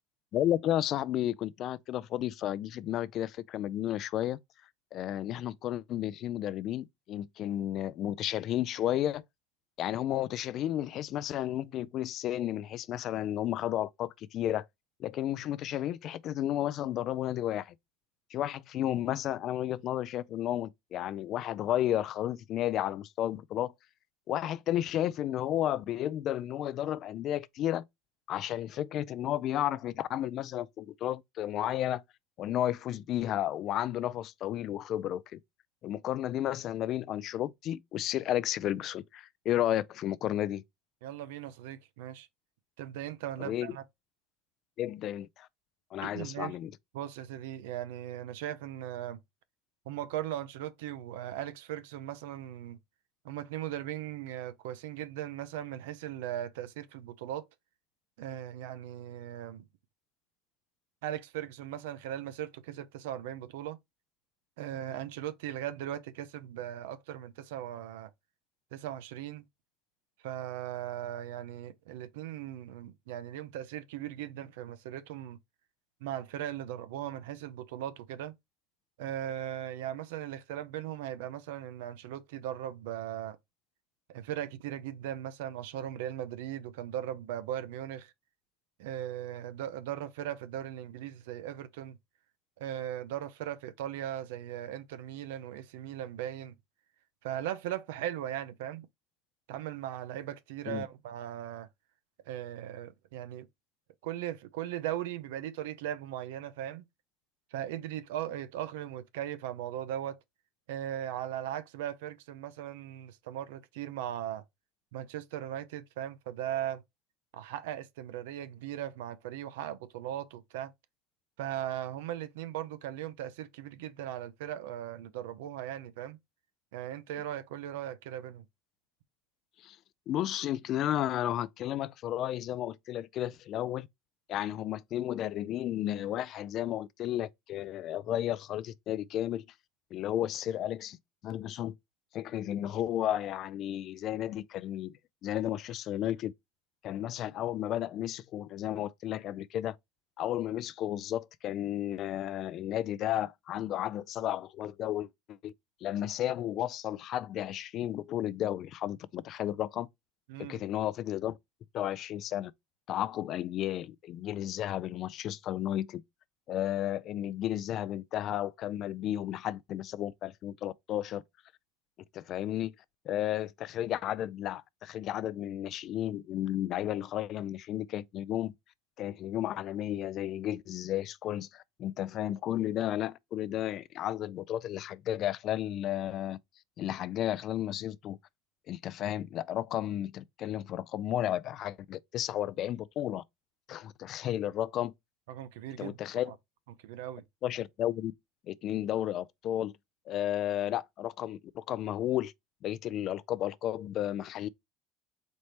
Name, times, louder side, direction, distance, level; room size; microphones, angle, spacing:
voice 1, 0.3-4.4 4.9-9.2 9.8-14.7 15.0-17.7 18.3-23.7 24.3-27.8 28.3-32.0 32.4-35.4 35.8-40.6 43.4-43.8 44.8-45.5 45.9-46.7 100.7-100.8 129.6-129.8 130.1-133.9 134.3-139.4 139.9-141.0 141.2-141.7 142.1-145.0 145.2-146.3 146.8-149.8 150.2-155.5 155.8-159.9 160.4-161.4 161.7-162.5 162.9-166.0 166.5-171.2 172.1-172.7 173.1-178.5 179.0-186.4 186.8-188.2 188.7-193.2 193.7-194.9 195.8-196.3 197.4-198.1 198.5-199.7 200.1-202.3 202.6-204.5, left 12 dB, 55° left, 0.3 m, -33 dB
voice 2, 41.0-42.3 42.8-43.8 46.0-46.5 46.9-49.2 49.9-52.8 53.2-57.5 58.2-59.7 61.0-63.8 64.6-68.1 68.7-69.4 70.2-75.4 76.0-78.3 79.0-83.4 84.1-88.1 88.8-92.0 92.6-96.5 97.2-98.9 99.5-101.7 102.3-103.5 104.0-106.8 107.5-110.2 110.7-114.4 114.9-116.8 117.3-120.7 121.4-126.2 126.7-128.5 160.3-160.6 195.3-196.0 196.3-196.4 196.7-197.2, right 11 dB, 85° right, 0.5 m, -38 dB
4.1 x 3.1 x 3.3 m
supercardioid pair, 105°, 0 cm